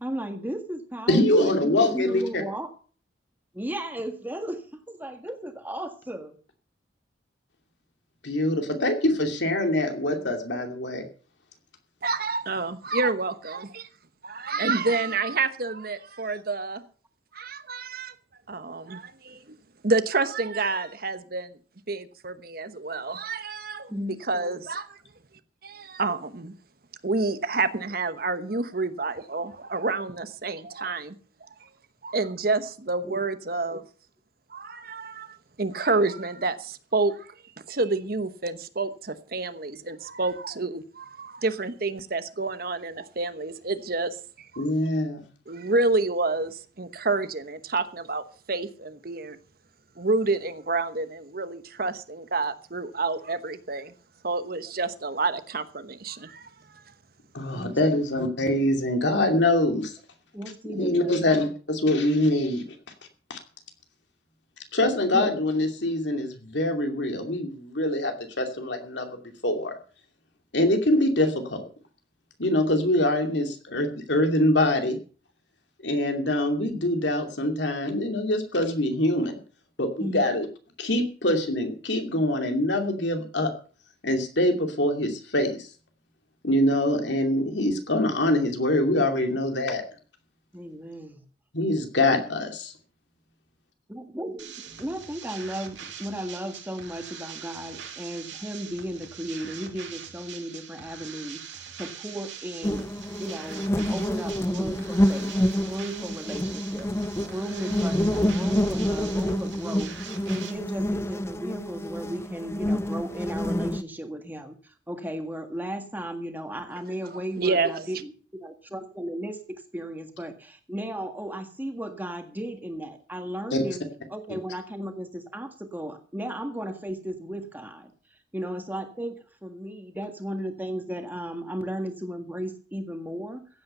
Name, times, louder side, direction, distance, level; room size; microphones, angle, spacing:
voice 1, 0.0-2.7 3.5-6.3 23.9-24.1 33.0-33.2 57.5-57.8 60.3-61.2 65.1-65.4 70.9-71.0 80.0-80.3 90.5-91.2 93.9-102.9 103.2-106.9 107.2-109.9 110.3-118.1 118.4-119.4 119.7-127.9 128.3-133.4, equal, 10° right, 1.7 m, -35 dB
voice 2, 1.1-2.4 8.2-11.0 44.6-45.2 57.3-59.9 60.7-62.6 63.3-63.4 64.7-69.1 69.4-69.7 70.5-71.6 72.4-75.0 75.8-79.4 79.8-80.5 80.8-83.5 84.0-85.6 86.4-89.8 91.5-92.7 123.5-123.6, left 1 dB, 70° left, 2.6 m, -24 dB
voice 3, 12.0-13.9 14.2-16.8 17.3-18.1 18.5-19.5 19.8-21.6 21.9-23.9 24.3-25.0 25.6-26.5 27.0-31.1 31.6-31.7 32.0-33.8 34.5-37.3 37.7-44.7 45.5-49.4 50.0-53.9 54.2-56.8 117.1-117.9, right 3 dB, 50° right, 1.1 m, -28 dB
sound 1, 94.4-110.5, right 8 dB, 75° right, 2.4 m, -42 dB
sound 2, 102.6-113.8, equal, 15° left, 0.6 m, -27 dB
15.5 x 8.8 x 6.8 m
head